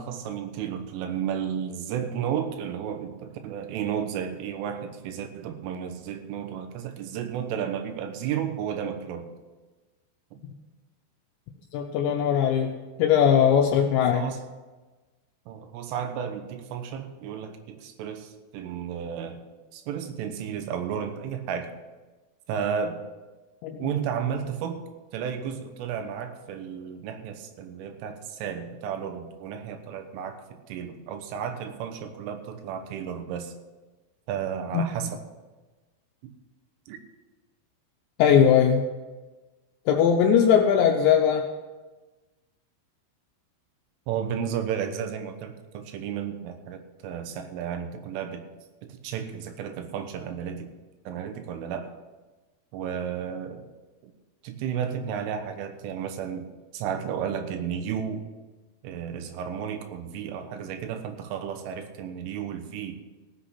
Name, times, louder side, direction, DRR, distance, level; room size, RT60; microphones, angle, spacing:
voice 1, 0.0-9.3 10.3-10.4 14.1-14.4 15.5-19.4 19.7-21.7 22.5-23.0 23.8-24.8 25.1-33.5 34.3-35.2 36.2-36.3 36.9-37.0 44.1-48.4 48.8-50.7 51.1-51.9 52.7-53.7 54.0-54.1 54.4-56.5 56.7-58.3 58.8-63.0, right 8 dB, 90° right, 7 dB, 3.7 m, -33 dB
voice 2, 11.7-14.2 23.6-23.9 34.7-34.9 38.2-38.9 39.9-41.5, left 8 dB, 80° left, 2 dB, 2.9 m, -20 dB
16.5 x 8.5 x 5.8 m, 1.2 s
omnidirectional pair, 5.6 m